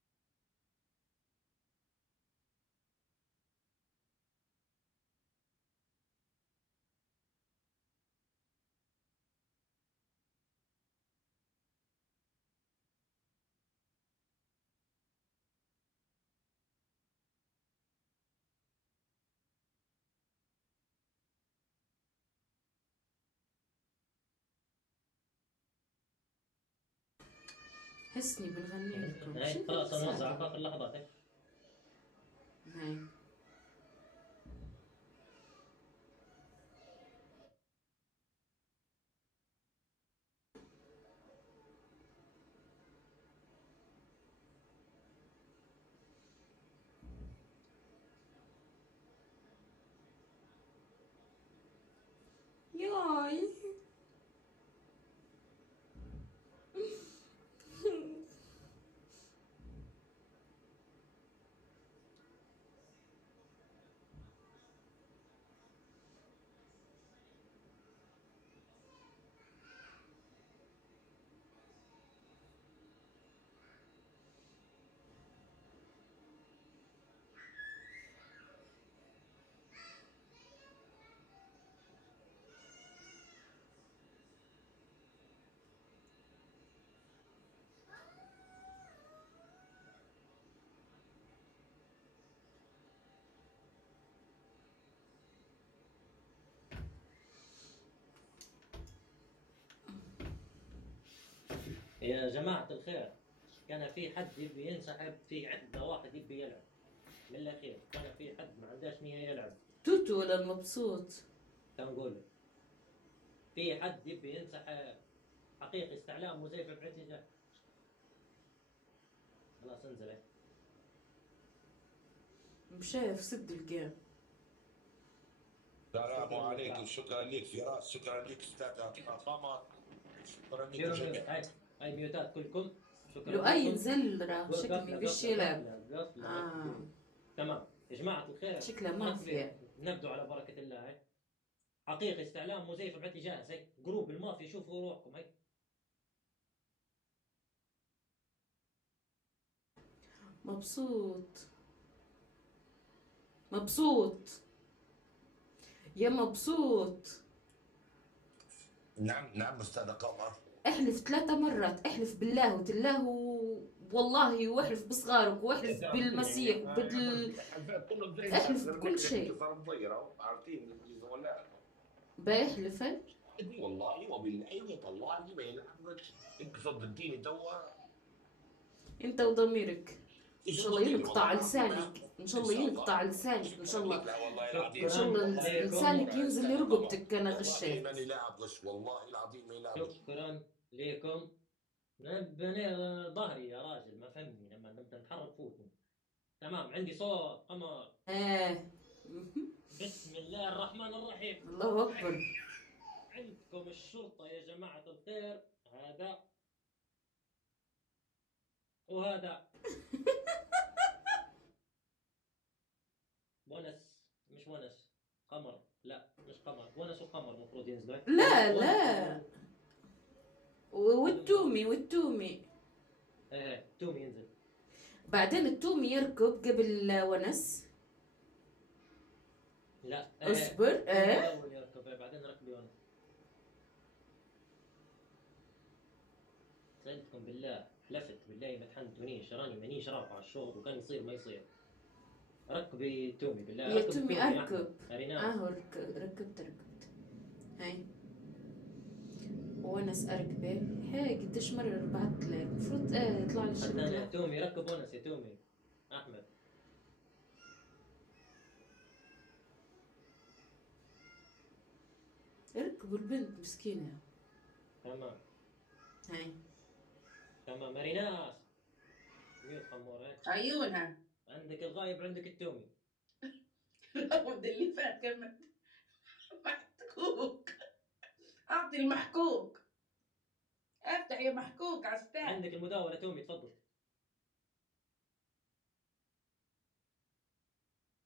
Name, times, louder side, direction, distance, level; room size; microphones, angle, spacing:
voice 1, 27.2-30.4 32.6-33.1 33.9-34.1 34.4-34.6 36.8-37.1 47.0-47.3 52.7-53.7 55.9-56.1 56.7-57.2 57.6-58.6 59.6-59.8 68.9-69.0 69.6-70.0 77.4-78.6 79.7-80.0 80.3-80.7 81.0-81.1 82.5-83.5 87.9-89.5 89.7-89.9 97.3-97.7 99.8-100.1 100.7-100.9 109.8-111.2 122.7-123.9 133.2-134.5 134.7-135.5 136.2-136.9 138.6-139.5 150.2-151.4 153.5-154.4 155.6-157.2 160.6-167.5 168.3-169.3 172.2-173.0 176.2-176.5 179.0-180.0 180.6-181.8 182.2-184.0 184.8-186.8 187.1-187.8 198.1-198.7 198.9-199.4 199.7-199.8 201.4-203.1 209.6-211.2 218.1-219.4 220.7-222.5 224.7-227.6 230.2-231.3 243.6-244.6 245.2-246.3 247.6-247.8 249.6-254.2 257.4-257.5 259.0-259.3 261.0-261.2 262.5-264.0 265.8-266.3 267.0-267.3 269.0-269.8, equal, 10° left, 1.4 m, -35 dB
voice 2, 28.9-31.0 102.0-103.1 103.5-106.6 107.3-109.5 111.8-112.2 113.6-115.0 115.7-117.2 119.6-120.2 126.3-126.8 130.8-131.5 131.8-132.7 133.1-133.8 134.5-136.8 137.4-137.6 137.9-138.7 139.0-139.4 139.8-140.9 141.9-145.2 184.5-186.0 189.7-190.4 190.7-191.3 192.0-195.7 196.4-197.9 199.8-201.4 201.9-202.1 203.1-205.4 205.7-206.2 208.9-209.4 213.5-214.0 214.3-214.8 215.3-215.6 215.8-216.0 216.3-219.2 221.0-221.5 223.3-224.2 229.8-230.5 230.9-232.7 236.8-241.4 242.5-244.6 244.9-245.4 253.6-255.4 255.9-256.2 264.8-265.1 267.5-268.4 269.4-270.2 271.3-272.6 282.2-283.5, left 1 dB, 35° left, 0.5 m, -42 dB
sound 1, 96.3-97.1 98.6-99.0 99.5-100.7 101.0-102.3 103.0-103.6 103.9-104.9 105.7-106.0 106.2-106.3 106.8-108.2, left 1 dB, 50° left, 1.5 m, -52 dB
voice 3, 125.9-131.3 158.5-158.7 159.0-160.6 165.6-171.6 173.2-176.1 176.4-177.7 180.1-180.2 180.4-181.9 182.3-182.9 183.4-184.9 185.2-186.9 187.3-189.9, right 3 dB, 45° right, 0.4 m, -42 dB
sound 2, 246.2-253.9, right 1 dB, 80° right, 0.9 m, -41 dB
voice 4, 270.2-270.9 273.9-275.3 276.1-277.3 278.5-279.4 280.8-282.4, equal, 20° right, 1.3 m, -37 dB
3.4 x 3.0 x 3.7 m
head